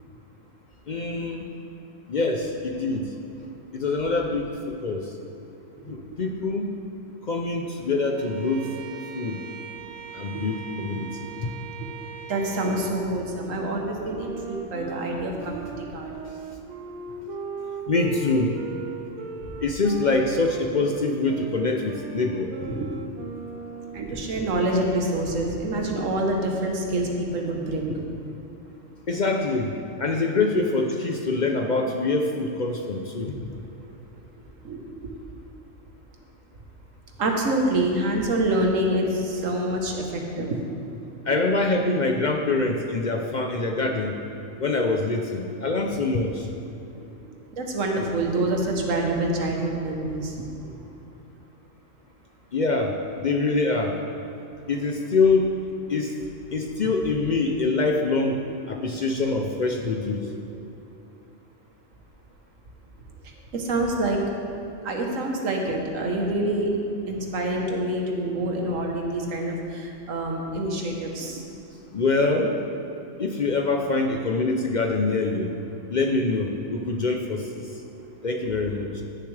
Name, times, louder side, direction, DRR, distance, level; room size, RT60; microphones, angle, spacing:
voice 1, 0.9-1.5 2.1-3.0 3.7-5.1 5.9-6.7 7.2-8.7 9.1-9.4 10.1-11.5 17.9-18.5 19.6-22.8 29.1-33.3 41.3-44.1 44.6-46.5 52.5-54.0 54.7-55.5 55.9-56.2 56.5-58.4 58.7-60.3 71.9-72.5 73.2-75.5 75.9-77.5 78.2-79.0, left 3 dB, 50° left, 2 dB, 0.6 m, -25 dB
Bowed string instrument, 8.1-13.0, right 8 dB, 40° right, 0.7 m, -41 dB
voice 2, 12.3-16.1 22.7-22.9 23.9-28.0 34.6-34.8 37.2-40.6 47.5-50.4 56.8-56.9 63.5-64.4 64.8-66.7 67.1-71.4, right 1 dB, 90° right, 1 dB, 1.5 m, -26 dB
sound 1, 14.1-20.8 21.2-24.2, right 5 dB, 75° right, 1.0 m, -37 dB
15.0 x 7.0 x 3.3 m, 2.9 s
omnidirectional pair, 1.3 m